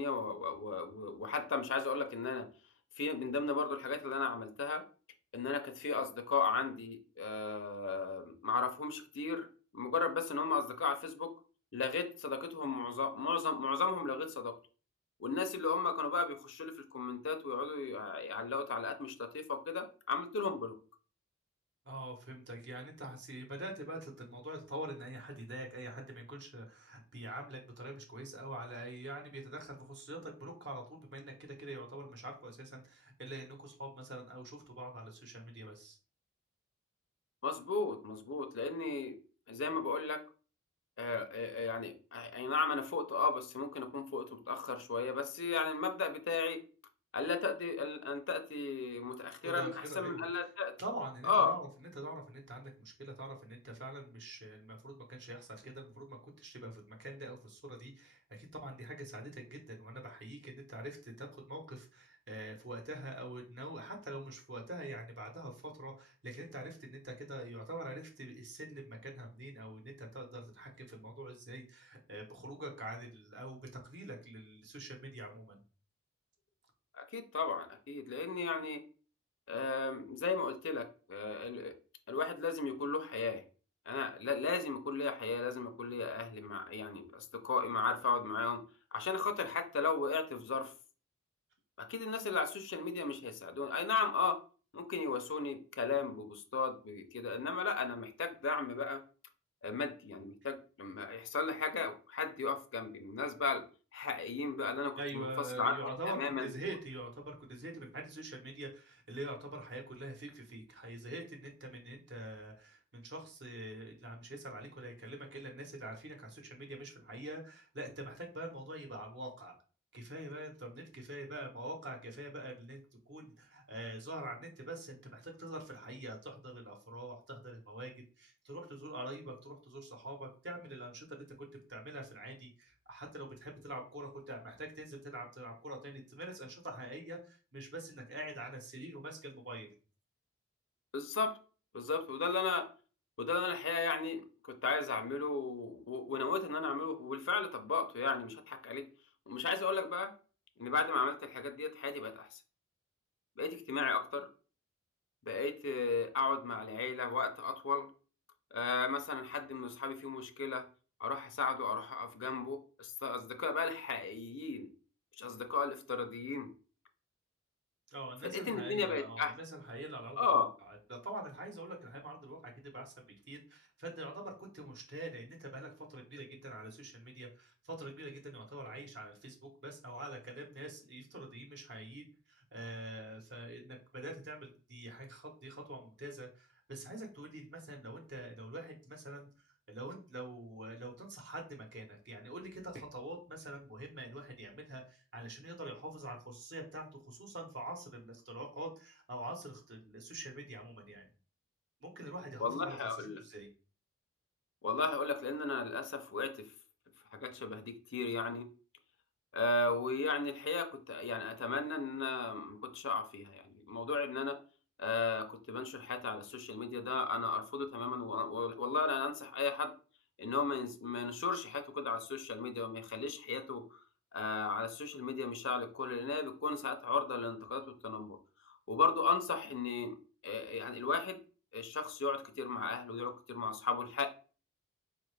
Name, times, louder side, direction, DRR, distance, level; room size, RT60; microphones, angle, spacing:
voice 1, 0.0-2.5 3.0-4.8 5.3-9.5 9.7-11.3 11.7-14.5 15.2-20.7 37.4-39.2 39.5-40.2 41.0-46.6 47.1-49.7 50.0-50.7 51.3-51.5 76.9-78.8 79.5-81.7 82.1-83.4 83.9-88.6 88.9-90.7 91.8-94.3 94.7-99.0 99.6-103.6 103.9-105.3 105.6-106.5 140.9-141.4 141.7-142.7 143.2-148.9 149.3-150.1 150.6-152.4 153.4-154.3 155.3-157.9 158.5-160.6 161.0-164.7 165.2-166.5 168.2-169.3 170.2-170.5 202.4-203.2 204.6-206.4 207.1-208.5 209.3-214.4 214.8-219.7 220.2-223.8 224.1-228.2 228.5-230.0 230.2-231.2 231.5-234.1, left 5 dB, 85° left, 8 dB, 0.6 m, -35 dB
voice 2, 21.8-31.3 31.6-36.0 49.4-50.3 50.8-73.6 73.8-75.6 105.0-119.5 119.9-122.8 123.1-127.9 128.2-131.1 131.7-139.7 167.9-179.4 179.6-182.0 182.3-189.3 189.7-201.1 201.8-203.5, right 1 dB, 60° right, 3 dB, 0.9 m, -45 dB
4.5 x 2.5 x 3.1 m, 0.37 s
head